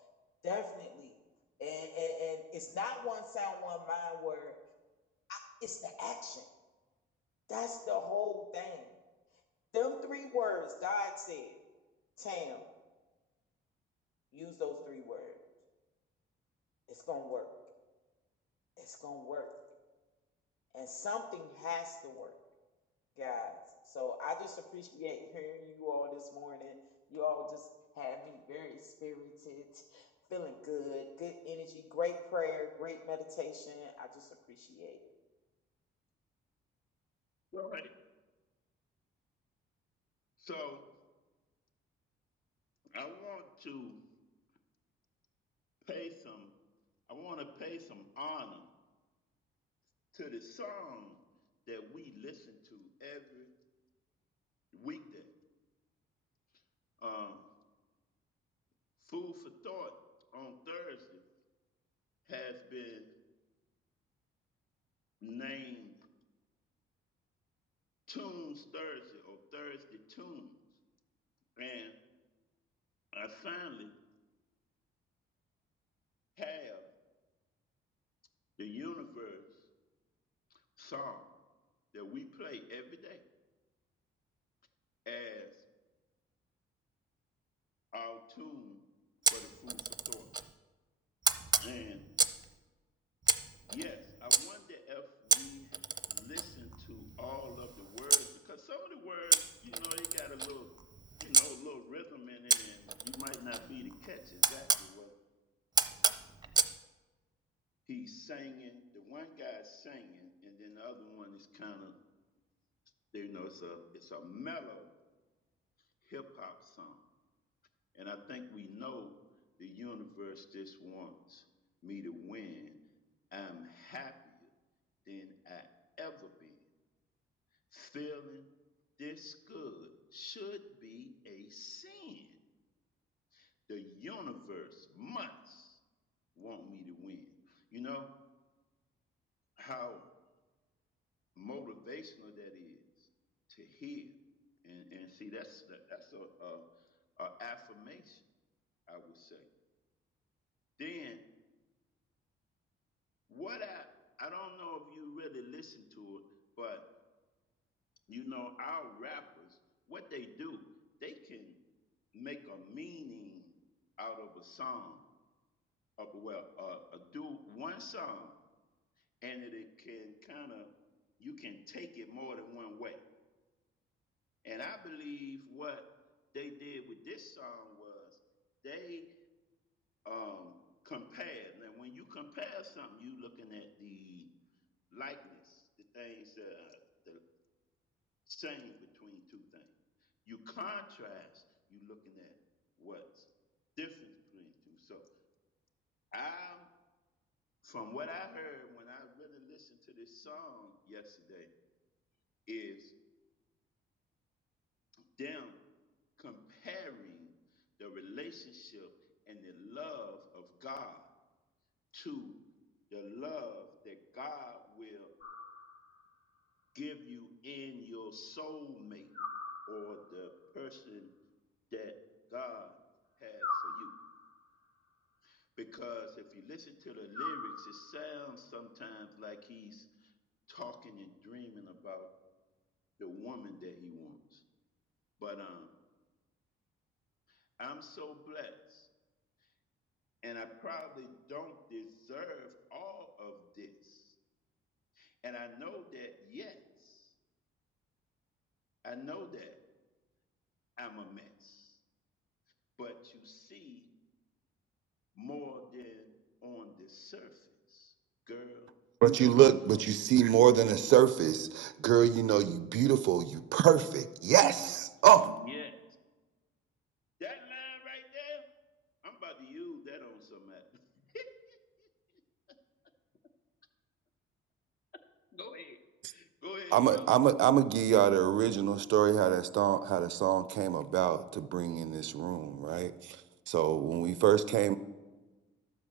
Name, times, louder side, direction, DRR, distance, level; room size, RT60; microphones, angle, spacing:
voice 1, 0.4-1.1 1.6-4.5 5.3-6.5 7.5-8.8 9.7-11.5 12.2-12.6 14.3-15.3 16.9-17.5 18.8-19.5 20.7-22.3 23.2-23.5 23.8-26.7 27.1-27.7 27.9-35.0, left 6 dB, 90° left, 6 dB, 0.6 m, -39 dB
voice 2, 37.5-37.9 40.4-40.8 42.9-44.0 45.8-46.5 47.1-48.7 50.1-51.2 51.7-53.5 54.7-55.3 57.0-57.4 59.0-59.9 60.3-61.2 62.3-63.1 65.2-65.9 68.1-70.5 71.6-72.0 73.1-73.9 76.4-76.9 78.6-79.7 80.5-81.3 81.9-83.2 85.1-85.6 87.9-88.8 89.2-90.3 91.6-92.0 93.7-95.8 96.1-100.7 101.2-105.1 107.9-112.0 113.1-114.9 116.0-117.0 117.9-119.1 119.6-121.4 121.8-122.8 123.3-124.5 125.1-125.7 126.0-126.6 127.7-128.5 129.0-132.4 133.3-135.8 136.4-138.1 139.6-140.0 141.4-143.1 143.5-144.1 144.6-146.6 147.2-148.2 148.9-149.5 150.8-151.2 153.3-153.9 154.2-156.2 156.6-156.8 158.1-159.6 159.9-160.6 161.0-161.6 162.1-163.5 164.0-165.0 166.0-168.3 169.2-170.7 171.2-173.0 174.4-175.8 176.3-178.1 178.6-179.1 180.0-180.5 180.8-184.3 184.9-185.7 185.9-186.8 187.1-187.2 188.3-189.7 190.3-191.4 191.7-192.3 192.8-193.3 193.8-195.0 196.1-196.7 197.6-201.5 202.5-202.9 205.2-205.6 206.2-207.3 207.8-208.9 209.3-211.1 211.9-212.4 212.9-215.1 216.7-219.1 219.7-221.1 221.7-221.9 222.3-222.8 223.2-223.9 225.2-230.1 230.5-232.1 233.0-234.4 235.2-235.7 237.3-238.9 240.2-244.1 245.0-247.1 248.8-249.5 250.8-251.8 252.8-253.9 255.1-256.1 256.4-257.9 258.3-258.7 259.3-260.7 264.6-264.7 265.3-265.8 267.2-268.4 269.0-270.6 271.1-271.9 275.3-275.8 276.1-277.1, left 4 dB, 50° left, 8 dB, 1.0 m, -47 dB
Camera, 89.2-90.5 91.2-92.5 93.2-94.4 95.3-98.3 99.3-101.5 102.5-104.9 105.8-106.7, right 4 dB, 20° right, 0.6 m, -32 dB
sound 1, 215.2-216.0 219.1-220.2 223.4-224.5 227.1-228.1, left 4 dB, 65° left, 2.2 m, -41 dB
voice 3, 259.0-265.4 276.7-283.2 283.5-284.8, right 12 dB, 70° right, 14 dB, 0.4 m, -26 dB
12.0 x 4.9 x 7.4 m, 1.2 s
cardioid pair, 90°, 20 cm